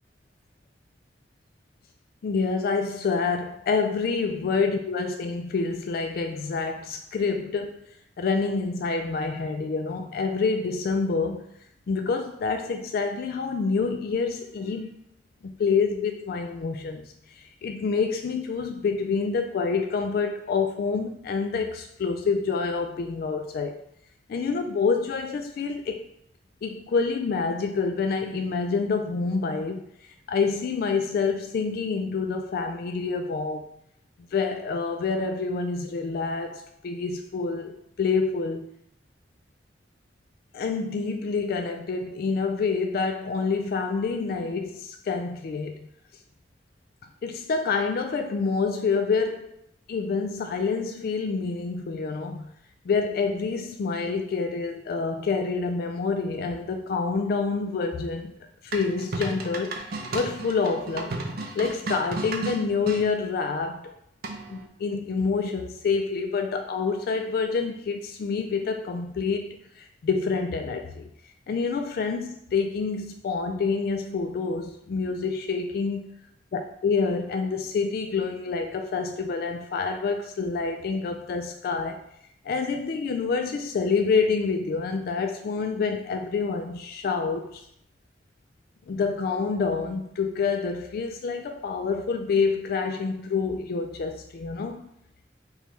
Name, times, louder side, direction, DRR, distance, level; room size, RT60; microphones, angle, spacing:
voice 1, 2.2-11.5 11.9-15.0 15.4-23.8 24.3-26.1 26.6-29.9 30.3-33.7 34.3-38.7 40.5-45.9 47.2-49.6 49.9-52.5 52.9-58.3 58.6-59.8 60.1-61.2 61.6-63.9 64.5-71.1 71.5-76.2 76.5-82.0 82.4-87.7 88.9-94.8, left 4 dB, 60° left, 5 dB, 0.3 m, -27 dB
sound 1, 58.7-63.0 64.2-64.7, right 2 dB, 60° right, 0.6 m, -33 dB
4.9 x 3.1 x 3.3 m, 0.74 s
head